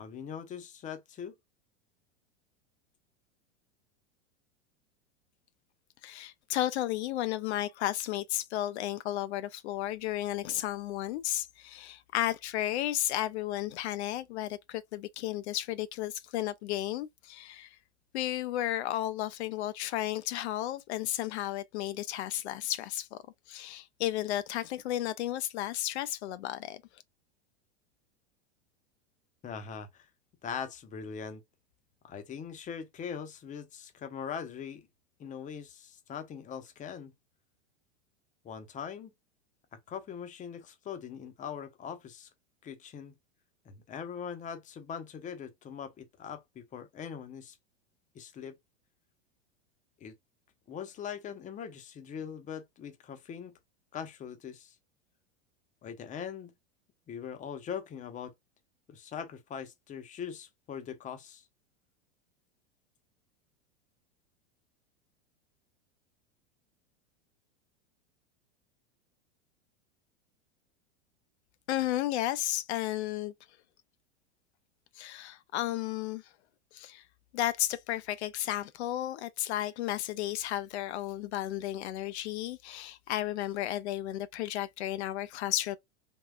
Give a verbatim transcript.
Have you noticed that too? Totally, one of my classmates spilled ink all over the floor during an exam once. At first, everyone panicked, but it quickly became this ridiculous cleanup game. We were all laughing while trying to help, and somehow it made the test less stressful, even though technically nothing was less stressful about it. Haha, that's brilliant. I think shared chaos builds camaraderie in a ways nothing else can. One time, a coffee machine exploded in our office kitchen, and everyone had to band together to mop it up before anyone is slept. It was like an emergency drill, but with caffeine casualties. By the end, we were all joking about who sacrificed their shoes for the cause. Mm-hmm, yes, and um that's the perfect example. It's like messy days have their own bonding energy. I remember a day when the projector in our classroom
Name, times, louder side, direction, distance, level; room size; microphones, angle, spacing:
voice 1, 0.0-1.3 29.4-30.1 30.4-31.4 32.1-34.9 35.2-37.1 38.4-39.1 39.7-42.3 42.6-43.1 43.6-47.6 48.1-48.6 50.0-50.1 50.7-53.5 53.9-54.8 55.8-56.5 57.1-58.3 58.9-61.4, left 7 dB, 20° left, 0.7 m, -41 dB
voice 2, 6.0-17.8 18.1-23.2 23.5-26.8 71.7-73.3 74.9-76.2 76.7-77.0 77.3-85.8, left 13 dB, 70° left, 0.5 m, -33 dB
3.6 x 2.2 x 2.3 m
hypercardioid pair, 115°, 34 cm